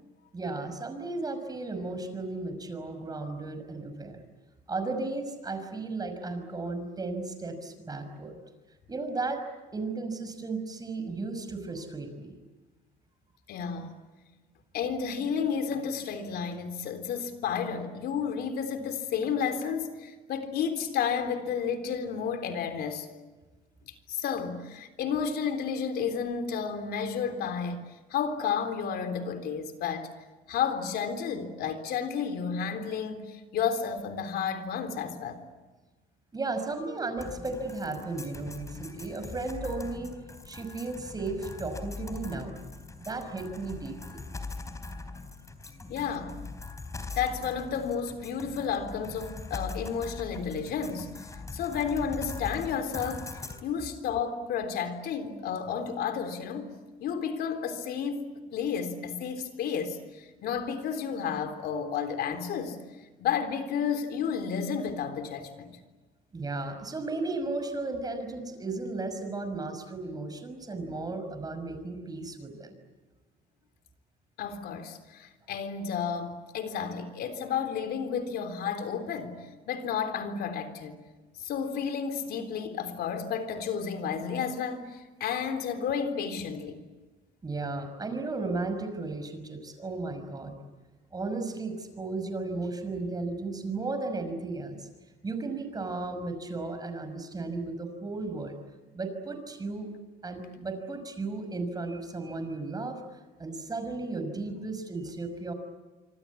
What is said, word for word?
Yeah, some days I feel emotionally mature, grounded, and aware. Other days I feel like I've gone ten steps backward. You know, that inconsistency used to frustrate me. Yeah. And the healing isn't a straight line, it's, it's a spiral. You revisit the same lessons, but each time with a little more awareness. So, emotional intelligence isn't uh, measured by how calm you are on the good days, but how gentle, like gently you're handling yourself on the hard ones as well. Yeah, something unexpected happened, you know, recently. A friend told me she feels safe talking to me now. That hit me deeply. Yeah, that's one of the most beautiful outcomes of uh, emotional intelligence. So, when you understand yourself, you stop projecting uh, onto others, you know, you become a safe place, a safe space, not because you have uh, all the answers, but because you listen without the judgment. Yeah, so maybe emotional intelligence isn't less about mastering emotions and more about making peace with them. Of course. And uh, exactly, it's about living with your heart open, but not unprotected. So, feelings deeply, of course, but uh, choosing wisely as well, and uh, growing patiently. Yeah, and you know, romantic relationships, oh my god, honestly expose your emotional intelligence more than anything else. You can be calm, mature, and understanding with the whole world, but put you and but put you in front of someone you love, and suddenly your deepest insecure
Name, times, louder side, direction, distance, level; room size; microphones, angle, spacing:
voice 1, 0.3-4.2 4.7-8.4 8.9-9.5 9.7-12.4 36.3-40.1 40.5-42.6 43.0-44.2 66.3-72.8 87.4-90.5 91.1-94.9 95.2-98.6 98.9-99.9 100.2-103.0 103.4-105.5, right 3 dB, 20° right, 5.9 m, -35 dB
voice 2, 13.5-14.0 14.7-23.1 24.1-27.8 28.1-30.1 30.5-35.4 45.9-46.4 47.2-51.1 51.5-53.3 53.6-56.7 57.0-58.3 58.5-62.8 63.2-65.7 74.4-81.0 81.4-86.8, left 7 dB, 70° left, 3.7 m, -32 dB
sound 1, 37.2-53.6, left 3 dB, 20° left, 4.0 m, -41 dB
26.5 x 26.0 x 8.5 m
cardioid pair, 110°, 17 cm